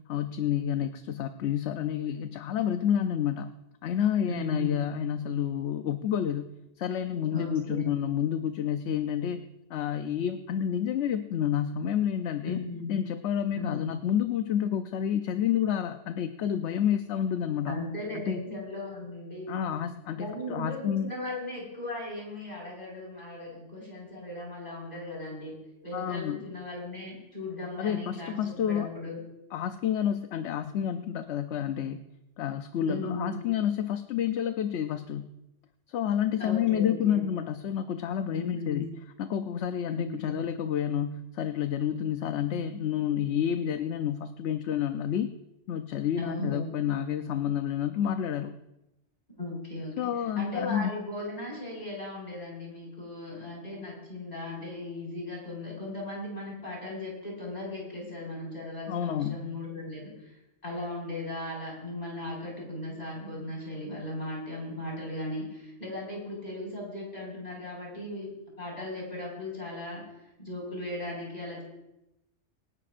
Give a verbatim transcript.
ఆ! వచ్చింది. ఇగ నెక్స్ట్ సార్ ప్లీజ్ సార్ అని ఇగ చాలా బ్రతిమిలాడాననమాట. అయినా ఆయన ఇగ ఆయన అసలు ఒప్పుకోలేదు. సర్లే అని ముందే ఓకే. కూర్చున్నాను. ముందు కూర్చునేసి ఏంటంటే ఆహ్, ఏం అంటే నిజంగా చెప్తున్నాను. ఆ సమయంలో ఏంటంటే హ్మ్. నేను చెప్పడమే కాదు, హ్మ్. నాకు ముందు కూర్చుంటే ఒక్కొక్కసారి చదివింది గూడా అంటే ఎక్కదు. భయమేస్తా ఉంటుందనమాట. అంతేలెండి. అంటే ఎగ్జామ్‌లో నుండి. ఆ! ఆస్ అంటే కానీ ఫస్ట్ ముందు ఆసనం కూర్చున్న వాళ్ళని ఎక్కువ ఏమి అడగడు అడ క్వెషన్స్ అడగడం అలా ఉండదు గదండీ. ఆ! వెనకాల కూర్చున్న వాళ్ళనే చూడడం అదే గాని, ఫస్ట్ క్లాస్ ఫస్టు చెప్పడప్పుడు. ఆస్కింగ్ అనొస్తే అంటే ఆస్కింగ్ అంటుంటారు కదా! క అంటే క స్కూళ్ళలో హ్మ్. Asking అనొస్తే first బెంచోళ్ళకొచ్చేది first. సో, అలాంటి సమయం ఓకే. ఓకే. ఎదుర్కొన్నాననమాట. సో, నాకు చాలా భయమేసేది. హ్మ్. నాకు ఒక్కొక్కసారి అంటే హ్మ్. చదవలేకపోయాను. సార్ ఇట్లా జరుగుతుంది సార్ అంటే, "నువ్వు ఏం జరిగినా నువ్వు ఫస్ట్ బెంచ్‌లోనే ఉండాలి. నువ్వు చదివినా ఓహో! చదవకపోయినా నాకైతే సంబంధం లేనట్టు" మాట్లాడారు. ఓకే. So, okay. అంటే సరే వారి బోధనా శైలి ఎలా ఉండేదండి మీకు? అంటే నచ్చిందా? అంటే ఈజీగా తొంద కొంతమంది మనకు పాఠాలు చెప్తే తొందరగా ఎక్కేస్తది. మనం చదవాల్సిన అవునవును. అవసరం గూడా లేదు. అలా ఉండేదా? అలా మిమ్మల్ని ఆకట్టుకుందా సార్ బోధనా శైలి వల్ల మాట మాటలు గాని, లేదంటే ఇప్పుడు తెలుగు సబ్జెక్ట్ అంటున్నారు గాబట్టి పాఠాలు చెప్పేటప్పుడు చాలా జోకులు వేయడానికి అలా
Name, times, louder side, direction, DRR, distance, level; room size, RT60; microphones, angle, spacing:
voice 1, 0.1-3.5 3.8-6.4 6.8-9.4 9.7-12.6 12.9-17.8 18.3-18.4 19.5-21.1 25.9-26.4 27.8-28.9 29.5-32.0 32.4-35.3 35.9-38.9 39.2-45.3 45.7-48.5 50.0-50.9 58.9-59.5, left 9 dB, 75° left, 8 dB, 0.9 m, -29 dB
voice 2, 4.3-4.8 7.3-7.9 12.4-12.9 13.5-14.0 17.7-19.8 20.2-25.5 25.8-29.2 32.9-33.4 36.4-37.3 38.3-38.9 40.0-40.4 46.2-46.7 49.4-49.9 50.4-60.3 60.6-68.3 68.6-70.0 70.4-71.6, left 2 dB, 35° left, -3 dB, 5.4 m, -37 dB
26.0 x 11.0 x 2.5 m, 0.92 s
omnidirectional pair, 1.2 m